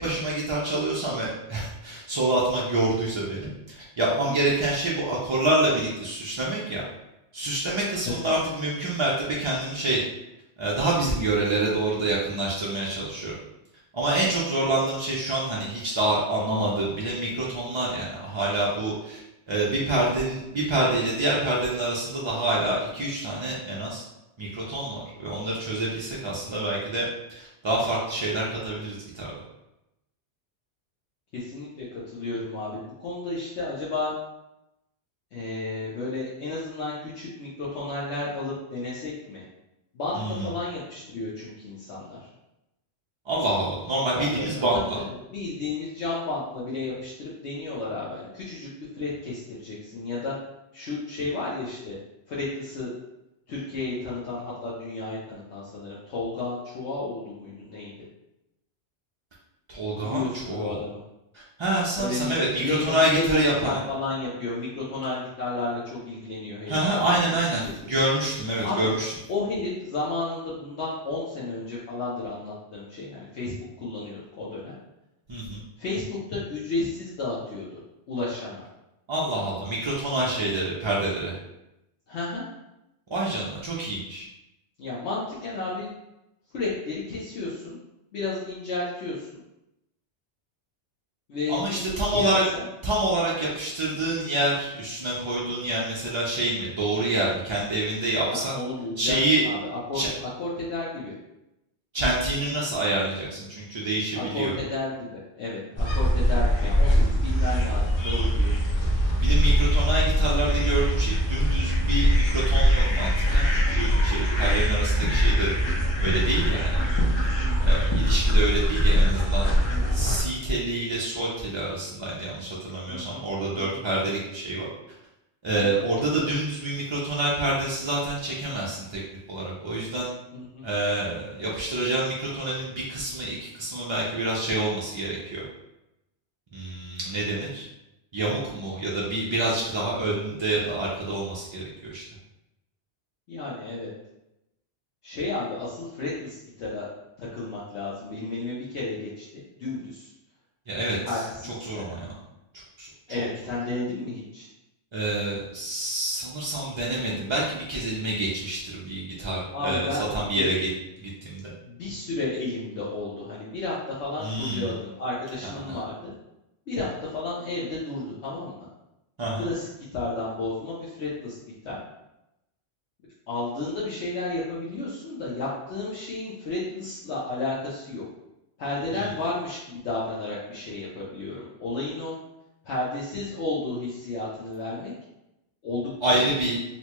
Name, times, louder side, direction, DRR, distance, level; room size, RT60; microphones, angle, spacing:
voice 1, 0.0-6.8 7.3-10.0 10.6-13.3 13.9-19.2 19.5-24.0 24.4-27.0 27.3-29.3 40.2-40.5 43.3-44.8 59.7-60.7 61.3-63.8 66.7-69.1 75.3-75.6 79.1-81.3 83.1-84.3 91.5-92.4 92.8-98.5 99.0-99.4 99.9-100.1 101.9-104.5 107.0-107.1 109.2-115.5 116.0-116.8 117.6-119.5 119.9-124.7 125.4-129.0 129.3-130.1 130.6-135.4 136.5-137.6 138.1-141.6 141.9-142.0 150.7-151.0 151.7-152.0 152.8-152.9 153.2-153.3 154.9-159.9 160.1-160.7 161.0-161.5 164.2-164.7 165.7-165.8 169.2-169.5 178.9-179.1 186.0-186.6, right 1 dB, 45° right, -5 dB, 0.3 m, -27 dB
voice 2, 31.3-34.1 35.3-39.4 39.9-42.2 44.1-48.7 48.9-50.4 50.7-52.0 52.3-52.9 53.5-57.9 60.0-61.0 62.0-66.8 67.1-68.0 68.6-68.9 69.3-74.7 75.8-77.8 78.1-78.7 82.1-82.4 84.8-85.9 86.5-87.8 88.1-89.4 91.3-92.6 98.3-101.1 104.1-108.5 117.4-117.8 119.6-120.0 122.9-123.2 123.5-123.8 125.5-125.8 130.3-130.6 143.3-143.9 145.0-146.9 147.2-150.1 151.0-152.0 153.1-154.5 159.5-160.7 161.6-166.1 166.7-168.5 169.4-171.4 171.6-171.8 173.3-178.0 178.6-182.2 182.6-184.9 185.6-186.2, left 3 dB, 75° left, -7 dB, 1.0 m, -32 dB
Approaching the lake, 105.8-120.2, equal, 35° left, 0.4 m, -22 dB
4.0 x 2.2 x 2.9 m, 0.89 s
omnidirectional pair, 1.2 m